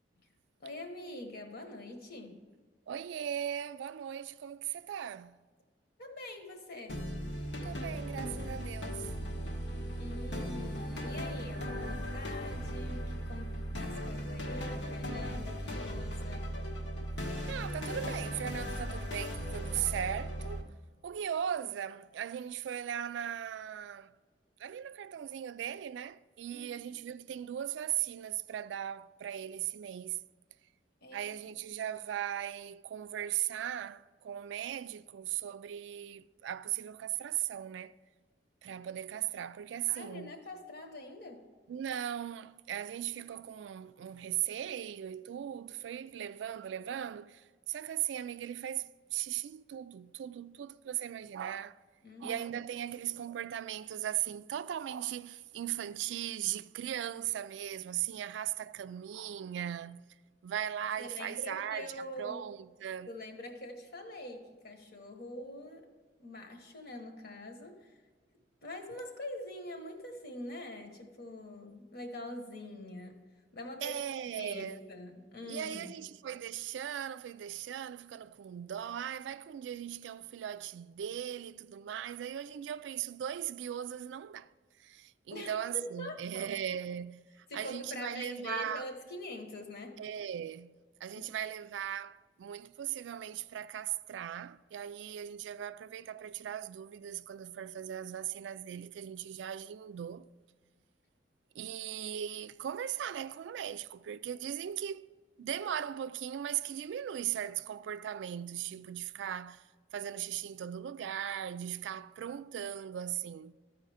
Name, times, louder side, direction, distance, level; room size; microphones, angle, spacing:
voice 1, 0.6-2.4 6.0-7.0 10.0-16.5 26.5-26.7 31.0-31.2 39.9-41.4 52.0-52.5 61.0-62.4 63.1-65.9 66.2-68.0 68.6-73.2 73.5-74.0 74.3-75.9 85.3-86.5 87.5-90.0 91.1-91.3, left 1 dB, 60° left, 1.3 m, -44 dB
voice 2, 2.9-5.4 7.6-9.1 17.5-20.7 21.0-24.1 24.6-30.2 31.1-37.9 38.6-40.3 41.7-51.8 52.2-60.0 60.4-61.9 62.2-63.1 73.8-74.8 75.5-84.5 84.8-88.9 90.0-100.3 101.6-105.1 105.4-109.6 109.9-113.5, right 10 dB, 75° right, 0.3 m, -38 dB
sound 1, 6.9-20.6, equal, 80° left, 1.2 m, -37 dB
13.0 x 4.9 x 4.9 m
head